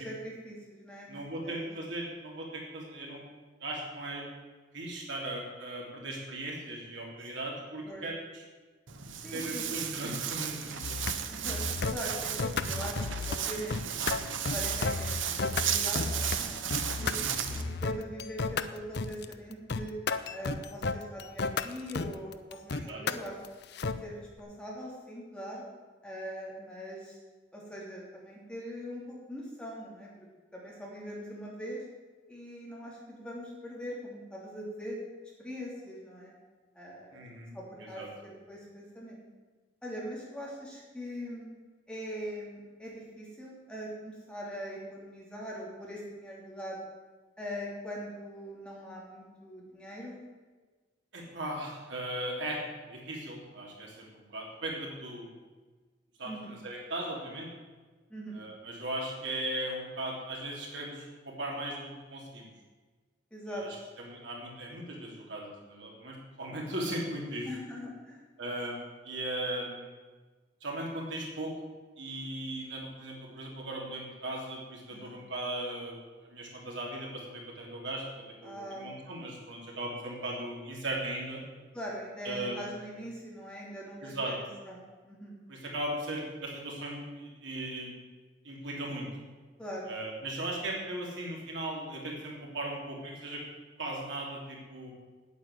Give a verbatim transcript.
Isso é difícil, né? Não vou ter que É. fazer, não vou ter que fazer, eu não, acho que não é fixe estar a, a perder experiências e oportunidades porque Pois. queres ter Sim, sim, sim. segurança. Mas mas olha, por exemplo, eu acho que você vai ter essa oportunidade e tenta viver com todo o pensamento de eh, posso gastar dinheiro aqui ou posso gastar Exato. ali, claro. Ser responsável, sim, claro, eh, mas, ou seja, também ter um pouco de noção, não é? Porque também só vivemos uma vez e não acho que devamos perder, como estavas a dizer, experiências, não é? Ah, Uhum. só por estar Exato. sempre com esse pensamento. Olha, mas tu achas que é, é difícil ah, começar a economizar ou pôr esse dinheiro de lado ah, quando não há muito dinheiro? Epá, eh, é difícil, acho que é sempre um bocado. Depende do estado Uhum, financeiro em que estás, obviamente, uhum, eh, mas eu acho que é um bocado. Às vezes queremos poupar mais do que conseguimos. Eh, exato. acho que isso é, mui- há muito, é muitas vezes o caso, assim, pelo menos pessoalmente eu sinto muito isso. Ahm, e ahm, Especialmente quando tens pouco e ainda não, por exemplo, por exemplo, agora mudei-me de casa, por isso ainda estou a ver um Uhum. bocado ah, as minhas contas à vida para saber quanto é que eu gasto, quanto é que eu tenho Ah, uma noção, mas pronto, acaba por ser um bocado incerto ainda. claro, ainda é- Ah, estás no início, não é? Ainda não tens bem Exato. noção. Uhum, Por isso acaba por ser, a situação im- i- implica muito. claro. Ah, mas eu acho que é mesmo assim, no final, eu tento sempre poupar um pouco, nem que seja quase nada, tipo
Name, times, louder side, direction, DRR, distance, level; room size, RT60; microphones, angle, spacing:
voice 1, 0.0-1.1 1.4-1.7 7.8-8.0 9.2-9.7 11.3-11.6 11.9-13.8 14.5-15.2 15.5-17.1 17.5-19.9 20.2-23.4 24.0-25.6 26.0-27.2 27.5-30.3 30.5-31.8 32.3-35.0 35.4-36.3 36.7-37.3 37.5-39.2 39.8-41.5 41.9-46.8 47.4-50.2 56.2-56.5 58.1-58.4 63.3-63.6 67.4-68.2 74.9-75.2 78.4-78.9 81.7-85.4 89.6-89.8, equal, 5° left, -5 dB, 3.0 m, -42 dB
voice 2, 1.1-3.2 3.6-4.2 4.7-8.4 9.3-11.1 16.9-17.8 22.7-23.0 37.1-37.5 37.8-38.1 51.1-55.3 56.2-57.5 58.3-62.5 63.5-63.8 64.1-67.5 68.4-69.9 70.6-71.5 72.0-78.0 78.4-81.4 82.2-82.6 84.0-84.3 85.5-87.9 88.4-89.1 89.9-93.4 93.8-94.9, right 1 dB, 75° right, -2 dB, 3.3 m, -38 dB
Walk footsteps, 8.9-17.6, right 8 dB, 90° right, 1.0 m, -34 dB
sound 1, 10.8-11.1 11.4-12.0 12.4-13.4 13.7-16.4 16.7-17.1 17.4-24.0, left 4 dB, 60° left, 0.6 m, -33 dB
9.3 x 9.3 x 7.9 m, 1.3 s
head